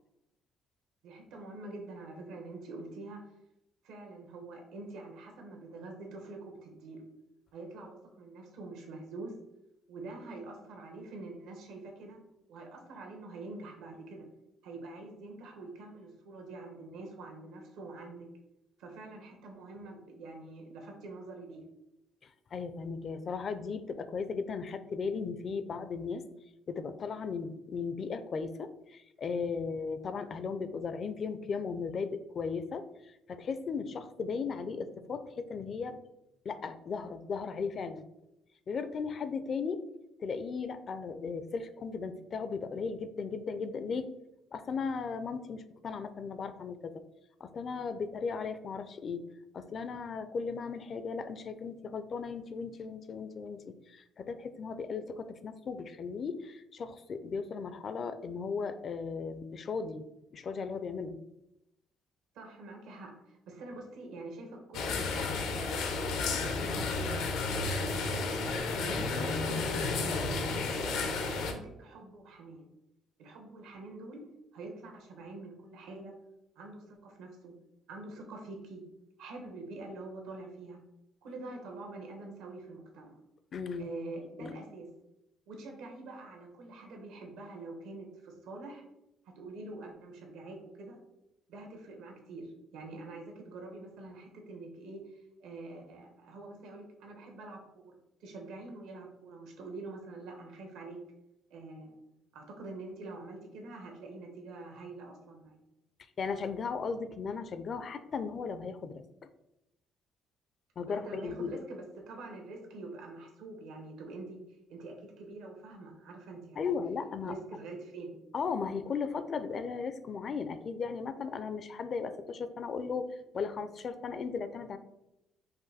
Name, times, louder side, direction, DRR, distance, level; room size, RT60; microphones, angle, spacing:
voice 1, 1.0-3.2 3.8-7.0 7.5-9.3 9.9-12.2 12.5-14.2 14.6-18.3 18.8-21.6 62.3-65.5 65.9-72.7 73.2-74.2 74.5-76.1 76.5-77.5 77.9-78.8 79.2-80.8 81.2-83.2 83.8-84.9 85.5-88.8 89.2-91.0 91.5-101.0 101.5-102.0 102.3-105.6 110.9-114.4 114.7-116.8 117.2-118.1, right 2 dB, 85° right, 1 dB, 1.3 m, -45 dB
voice 2, 22.5-26.2 26.7-36.0 36.5-38.0 38.7-39.8 40.2-44.1 44.5-47.0 47.4-49.2 49.5-60.0 60.3-61.2 83.5-83.9 84.4-84.5 106.2-109.0 110.8-111.6 116.6-117.3 118.3-124.8, left 5 dB, 45° left, 11 dB, 0.4 m, -36 dB
sound 1, 64.7-71.5, left 3 dB, 85° left, 0.7 m, -32 dB
5.1 x 2.6 x 4.0 m, 0.88 s
cardioid pair, 120°, 0 cm